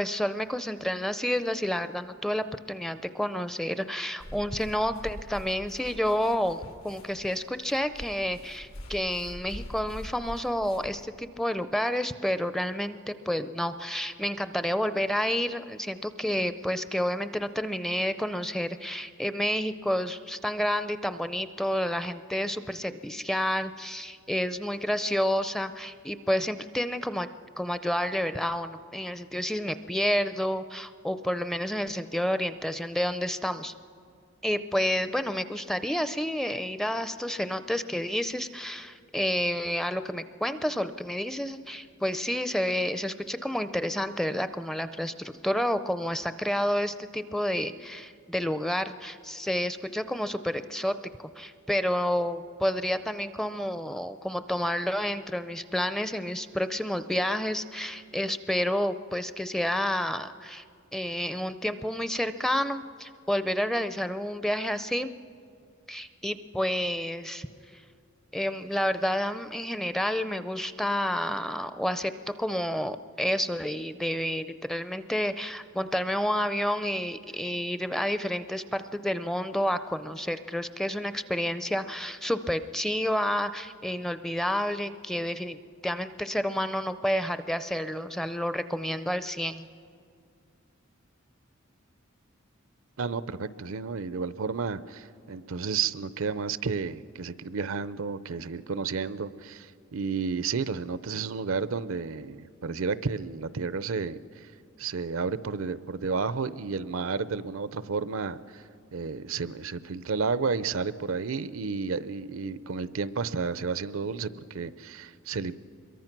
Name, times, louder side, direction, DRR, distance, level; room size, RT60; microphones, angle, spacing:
voice 1, 0.0-27.3 27.6-33.7 34.4-60.6 60.9-65.1 65.9-67.5 68.3-72.1 72.4-85.6 85.8-89.7, equal, ahead, 11 dB, 0.4 m, -30 dB
sound 1, 4.2-11.0, left 1 dB, 90° left, 2.6 m, -44 dB
voice 2, 93.0-104.5 104.8-108.6 108.9-115.6, right 5 dB, 80° right, 16 dB, 0.6 m, -31 dB
25.5 x 22.5 x 6.0 m, 2.4 s
head